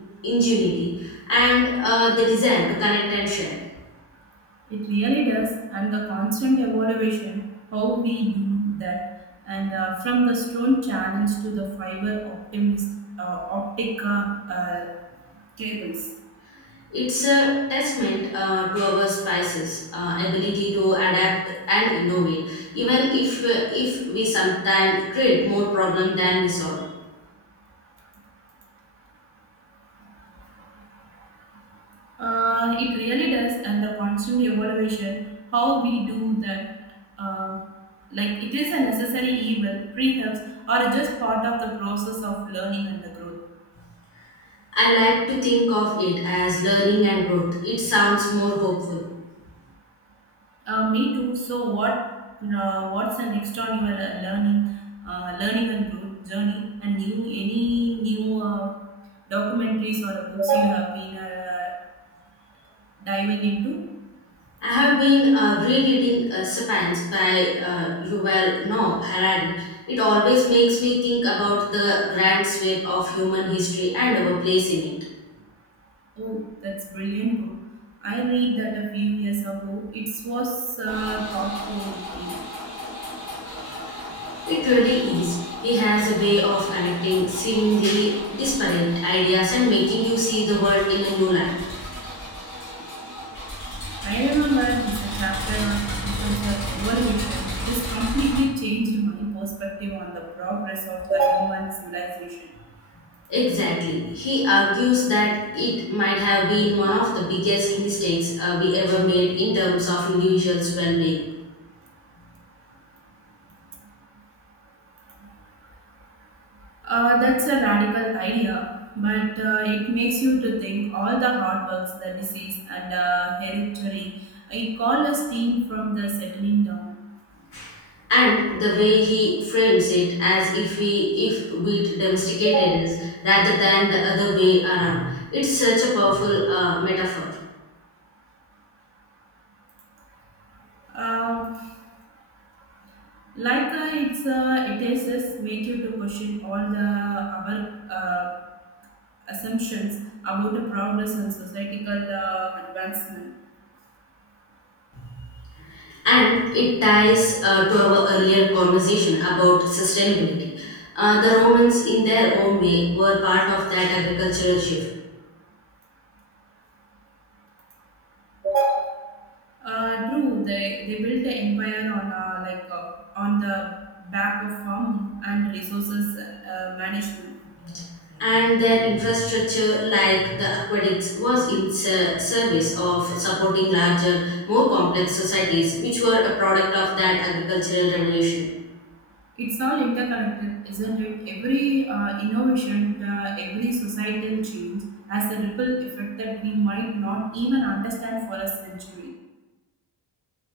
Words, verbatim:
ingenuity, and uh, the desire to connect and share. It really does, and the constant evaluation, how we do that, and uh, from the stone challenge to the fiber optimist uh, optica uh, cables. It's a testament uh, to our spices' uh, ability to adapt and innovate, even if uh, if we sometimes create more problem than we solve. Uh, it really does, and the constant evaluation, how we do that, uh, like it is a necessary evil, perhaps, or just part of the process of learning and the growth. I like to think of it as learning and growth. It sounds more hopeful. Uh, me too. So, what, uh, what's the next on your uh, learning, uh, learning and growth journey? And new, any new uh, documentaries or books you have been uh, diving into? I have been uh, rereading uh, *Sapiens* by uh, Yuval Noah Harari. It always makes me think about the grand sweep of human history and our place in it. Oh, that's brilliant book. I read that a few years ago. It was uh, thought provoking. It really is. He has a way of connecting seemingly disparate ideas and making you see the world in a new light. I remember this chapter on agriculture evolution. This completely changed my perspective on the progress of the human civilization. Exactly. He argues that it might have been one of the biggest mistakes uh, we ever made in terms of individuals' well being. Uh, that's a radical idea, but uh, it makes you to think all the hard works, the disease, and uh, hereditary. I call a steam from the settling down. And the way he frames it as if we if we'd domesticated us rather than the other way around. It's such a powerful uh, metaphor. Uh, like uh, it's uh, it is just make you to question all the our uh, assumptions about the progress and societal uh, advancement. And it ties uh, to our earlier conversation about sustainability. Uh, the Romans, in their own way, were part of that agricultural shift. Uh, true, they, they built the empire on uh, like uh, on the back of farming and resources uh, management. And their infrastructure, like the aqueducts, was in ser- service of supporting larger, more complex societies, which were a product of that agricultural revolution. It's all interconnected, isn't it? Every uh, innovation, uh, every societal change has a ripple effect that we might not even understand for a century.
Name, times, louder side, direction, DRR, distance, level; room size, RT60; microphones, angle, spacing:
voice 1, 0.2-3.6 16.9-21.4 21.7-26.9 44.7-49.0 64.6-74.9 84.5-91.5 103.3-111.2 127.5-127.7 128.1-132.9 133.2-137.3 155.7-164.9 177.6-177.8 178.2-188.5, left 1 dB, 70° left, -6 dB, 1.1 m, -21 dB
voice 2, 4.7-7.5 7.7-9.0 9.5-12.8 13.2-14.9 15.6-16.0 32.2-35.2 35.5-36.6 37.2-37.6 38.1-40.3 40.7-43.3 50.7-51.9 52.4-54.7 55.1-58.7 59.3-61.7 63.1-63.8 76.2-77.5 78.0-80.5 80.8-82.3 94.0-102.3 116.8-118.6 119.0-124.1 124.5-126.9 132.4-132.7 140.9-141.5 143.4-148.3 149.3-149.9 150.2-153.3 168.4-168.9 169.6-172.8 173.1-173.7 174.0-177.3 189.4-194.8 195.1-199.1, right 2 dB, 30° right, -1 dB, 0.4 m, -25 dB
sound 1, 80.9-98.4, equal, 40° left, 1.2 m, -33 dB
2.5 x 2.4 x 2.2 m, 1.1 s
wide cardioid pair, 125°, 44 cm